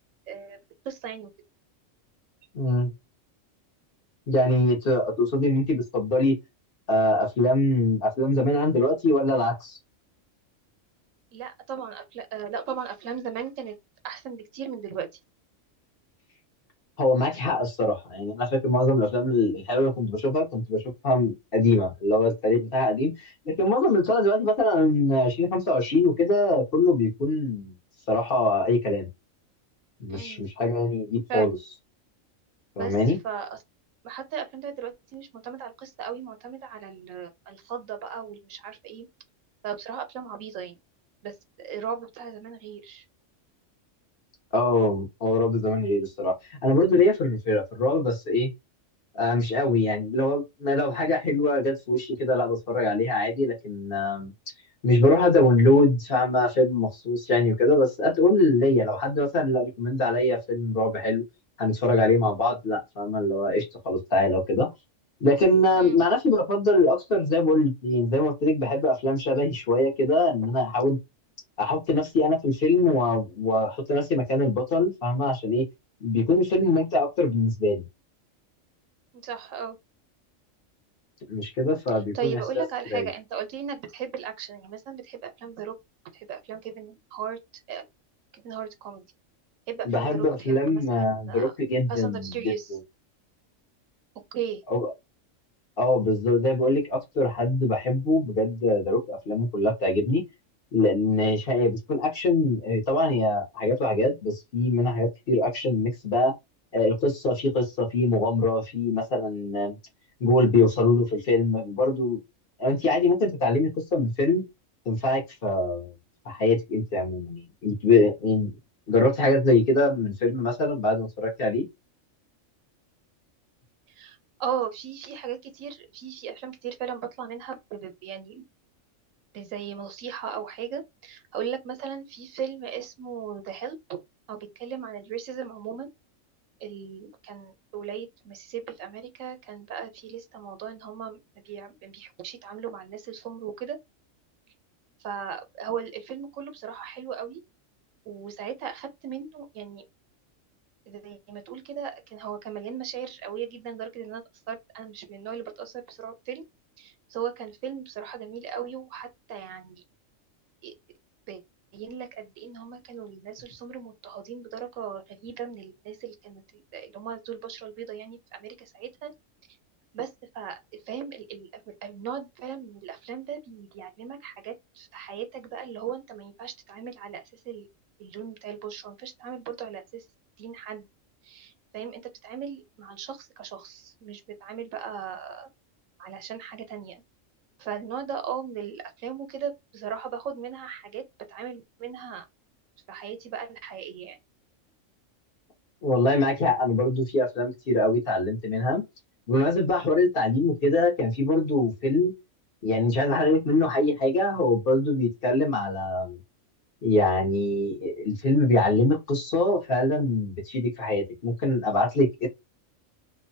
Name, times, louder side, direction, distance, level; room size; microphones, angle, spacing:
voice 1, 0.3-0.6 0.9-1.3 11.3-13.7 14.0-15.1 30.1-30.4 31.3-31.6 32.8-32.9 33.2-33.6 34.0-39.1 39.6-40.8 41.2-41.3 41.6-43.0 65.8-66.0 79.1-79.8 82.1-85.8 86.1-87.4 87.7-87.8 88.3-89.1 89.7-91.5 91.9-92.7 94.3-94.6 124.0-128.4 129.3-134.0 134.3-135.9 136.6-141.2 141.5-143.8 145.0-147.4 148.1-149.8 150.9-156.4 156.8-159.8 160.6-160.7 161.3-161.4 161.7-169.1 169.9-170.6 170.9-177.7 178.0-180.0 180.4-180.9 181.3-185.5 186.0-187.0 187.6-191.0 191.3-192.2 192.9-194.2, right 8 dB, 85° right, 1.0 m, -37 dB
voice 2, 2.5-2.9 4.3-6.4 6.9-9.8 17.0-27.7 28.1-29.1 30.0-31.6 32.8-33.2 44.5-46.3 46.6-48.5 49.1-54.3 54.8-61.2 61.6-64.7 65.2-71.0 71.6-75.6 76.0-77.8 81.3-82.6 82.9-83.1 89.8-92.8 94.7-94.9 95.8-100.2 100.7-106.3 106.7-109.8 110.2-112.2 112.6-114.5 114.9-115.9 116.3-118.5 118.9-121.7 195.8-198.8 199.3-202.1 202.6-206.2 206.8-212.3, left 2 dB, 50° left, 1.0 m, -23 dB
2.6 x 2.1 x 2.6 m
omnidirectional pair, 1.3 m